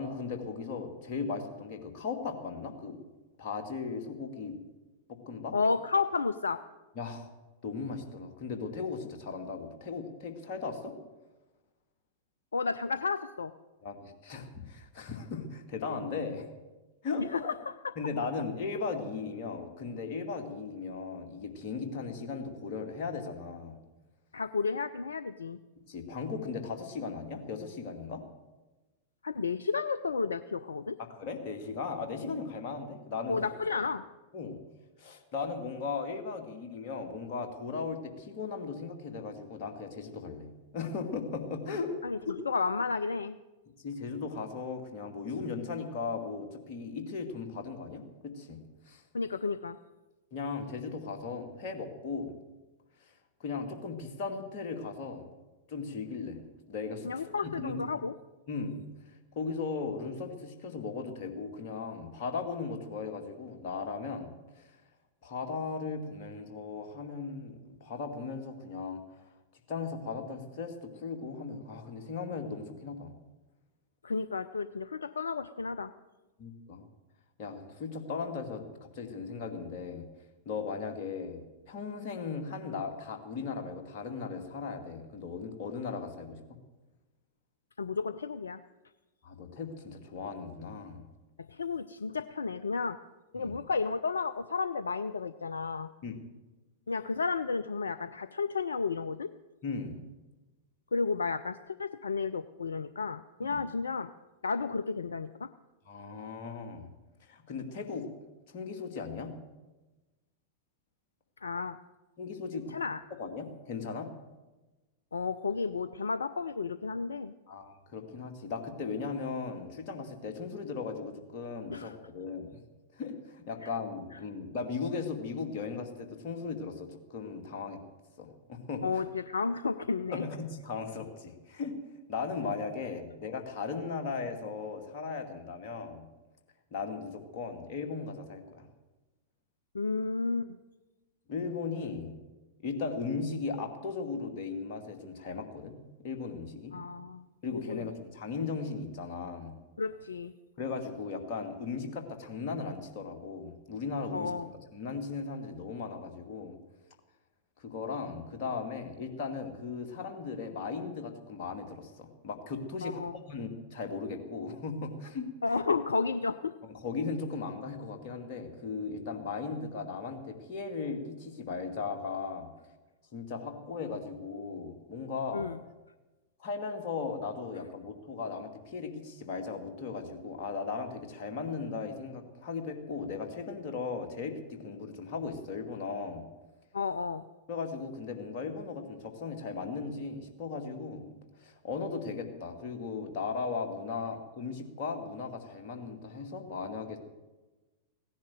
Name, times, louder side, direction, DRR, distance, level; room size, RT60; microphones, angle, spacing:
voice 1, 0.0-3.0 3.4-4.6 5.1-5.5 7.0-7.3 7.6-10.9 13.8-16.4 17.0-17.5 18.0-23.8 25.9-28.2 31.0-33.4 33.7-33.8 34.3-34.6 35.0-40.5 40.7-41.9 42.3-42.4 43.8-49.0 50.3-52.3 53.4-55.3 55.7-56.4 56.7-57.7 58.5-58.8 59.3-64.7 65.2-69.0 69.7-73.1 76.4-76.8 77.4-80.1 80.5-86.6 89.2-91.0 93.4-93.6 96.0-96.1 99.6-100.1 103.4-103.6 105.9-106.9 107.3-108.1 108.5-109.3 112.2-112.8 113.2-114.1 117.5-122.5 123.0-127.8 128.2-128.8 130.1-131.7 132.1-136.1 136.7-138.7 141.3-142.2 142.6-146.8 147.4-149.5 150.6-154.3 154.7-156.6 157.6-163.0 163.3-165.3 166.8-172.5 173.1-175.5 176.4-186.2 187.5-197.0, left 5 dB, 45° left, 4 dB, 2.3 m, -37 dB
voice 2, 5.5-6.6 12.5-13.5 17.3-17.6 17.8-17.9 24.3-25.6 29.2-31.0 33.3-34.0 42.0-42.2 42.4-43.4 49.1-49.8 57.0-58.1 74.0-75.9 87.8-88.6 91.5-93.0 93.3-95.9 96.9-99.3 100.9-104.1 104.4-105.5 111.4-111.8 112.7-113.0 115.1-117.3 121.7-122.0 123.6-123.7 124.1-124.2 128.8-130.2 139.7-140.6 146.7-147.2 147.5-147.9 149.8-150.3 154.1-154.5 162.8-163.2 165.4-166.5 175.3-175.6 186.7-187.2, left 4 dB, 75° left, 14 dB, 0.4 m, -32 dB
16.5 x 10.5 x 7.6 m, 1.1 s
figure-of-eight pair, 95°, 0 cm